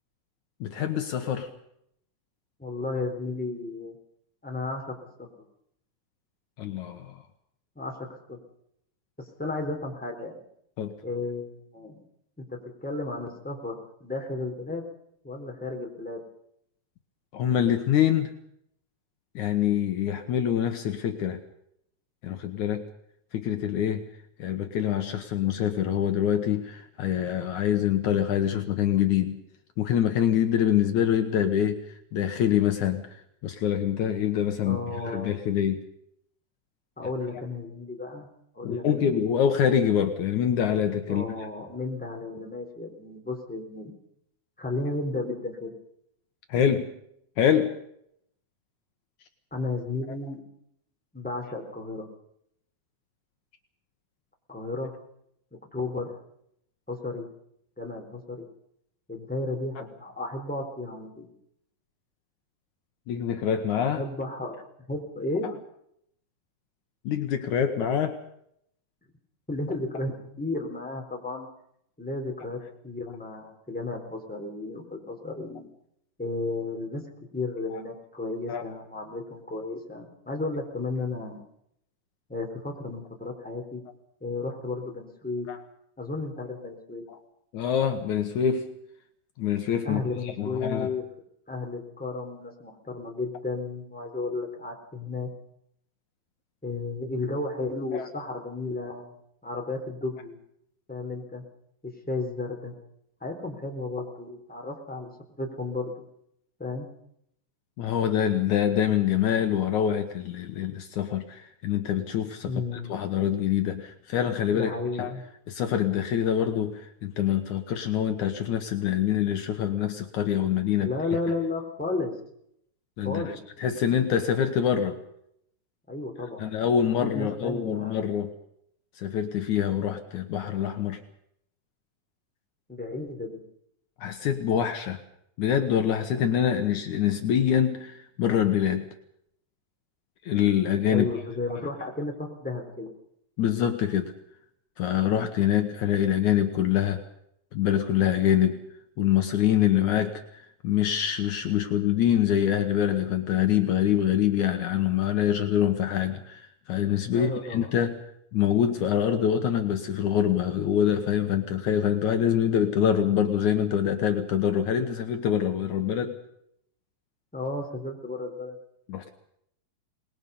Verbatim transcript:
بتحب السفر؟ والله يا زميلي، أنا أعشق السفر. الله. أعشق السفر. بس أنا عايز أفهم حاجة. اتفضل. إيه، أنت بتتكلم عن السفر داخل البلاد ولا خارج البلاد؟ هما الاتنين يعني يحملوا نفس الفكرة. يعني واخد بالك فكرة الايه؟ يعني بتكلم عن الشخص المسافر، هو دلوقتي عاي- عايز ينطلق، عايز يشوف مكان جديد. ممكن المكان الجديد ده اللي بالنسبة له يبدأ بإيه؟ داخلي مثلا. وصل لك انت؟ يبدأ مثلا بحاجات آه، داخلية. هقول لك أنا يا زميلي بقى، هقول لك أنا. ممكن أو خارجي برضه، يعني من ده على ده كلام. آه، من ده على ده ماشي يا زميلي. بص يا زميلي، خلينا نبدأ بالداخل. حلو. حلو. أنا يا زميلي بعشق القاهرة. القاهرة، أكتوبر، حصري، جامع الحصري. الدايرة دي أحب أحب أقعد فيها على طول. ليك ذكريات معاه؟ أحب أح- أحب إيه؟ ليك ذكريات معاه؟ ليه ذكريات كتير معاه طبعا. ليه ذكريات كتير مع في جامع الحصري وفي الحصري. إيه، الناس كتير هناك كويسة، معاملتهم كويسة. عايز أقول لك كمان إن أنا آه، في فترة من فترات حياتي آه، رحت برضو بني سويف. أظن أنت عارف بني سويف. اه، بني سويف. بني سويف أهل بني محافظة. سويف أهل الكرم، ناس محترمة جدا. وعايز أقول لك قعدت هناك. آه، الجو حلو والصحراء جميلة. عربيات الدوبل، فاهم انت؟ الشاي الزردة، حياتهم حلوة برضو. اتعرفت على ثقافتهم برضو، فاهم؟ ما هو ده ده ده من جمال وروعة ال- ال- السفر، إن أنت بتشوف ثقافات مم. وحضارات جديدة. فعلا خلي دي بالك. حقيقة. السفر الداخلي ده برضو، أنت ما تفكرش إن هو أنت هتشوف نفس البني آدمين اللي تشوفها بنفس القرية والمدينة لا لا لا بتاعتك. لا خالص. ده أنت خالص. تحس إن أنت سافرت بره. أيوة طبعا. أنا أول هتشوف ناس مرة أول تانية. مرة سافرت فيها ورحت البحر الأحمر، بعيدة دي. حسيت بوحشة. بجد والله حسيت إن أنا نش- نسبيا بره البلاد، الأجانب. أيوة، زي ما تروح أكنك رحت دهب كده. بالظبط كده. فروحت هناك ألاقي الأجانب كلها، البلد كلها أجانب. والمصريين اللي معاك مش مش مش ودودين زي أهل بلدك، فأنت غريب غريب غريب يعني عنهم، ما لا يشغلهم في حاجة. فنسبيا أيوة طبعا. أنت موجود في على أرض وطنك بس في الغربة، هو ده فاهم. فأنت خايف، فأنت واحد لازم يبدأ بالتدرج برضه زي ما أنت بدأتها بالتدرج. هل أنت سافرت بره بره البلد؟ اه، سافرت بره البلد. رحت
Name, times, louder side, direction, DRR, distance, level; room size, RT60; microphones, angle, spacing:
voice 1, 0.6-1.5 6.6-7.2 10.8-10.9 17.3-18.3 19.4-21.4 22.2-22.9 23.3-24.1 24.4-29.4 29.8-31.8 32.1-33.1 33.4-34.8 35.1-35.8 38.6-41.2 46.5-46.9 47.4-47.8 63.1-64.0 67.0-68.2 77.7-77.8 78.5-78.6 85.5-85.6 87.1-87.2 87.5-88.7 89.4-90.9 97.9-98.1 107.8-114.7 115.0-115.1 115.5-120.9 123.0-125.0 126.4-128.3 129.0-131.0 134.0-135.0 135.4-138.9 140.3-141.1 143.4-144.1 144.8-147.0 147.5-148.6 149.0-158.0 158.3-166.2 168.9-169.1, left 9 dB, 70° left, 6 dB, 2.5 m, -25 dB
voice 2, 2.6-4.0 4.4-5.3 7.8-8.4 9.4-10.4 11.0-12.0 12.5-14.8 15.2-16.2 34.6-35.4 37.0-38.3 38.5-39.1 41.1-43.9 44.6-45.7 49.5-50.4 51.1-52.1 54.5-54.9 55.7-56.1 56.9-57.3 57.8-58.4 59.1-61.3 63.9-64.6 64.9-65.5 69.5-70.1 70.4-71.5 72.0-75.7 76.2-77.0 77.3-81.4 82.3-83.8 84.2-85.5 86.0-87.0 89.8-91.0 91.5-95.3 96.6-99.1 99.4-100.3 100.9-101.4 101.8-102.7 103.2-105.1 105.4-106.0 106.6-106.9 112.5-113.0 114.5-115.2 120.8-122.1 123.0-123.4 125.9-126.5 127.0-128.1 132.7-133.4 140.9-142.9 157.1-157.7 167.3-168.6, left 3 dB, 5° left, 1 dB, 3.6 m, -33 dB
25.0 x 20.5 x 5.5 m, 0.73 s
omnidirectional pair, 3.8 m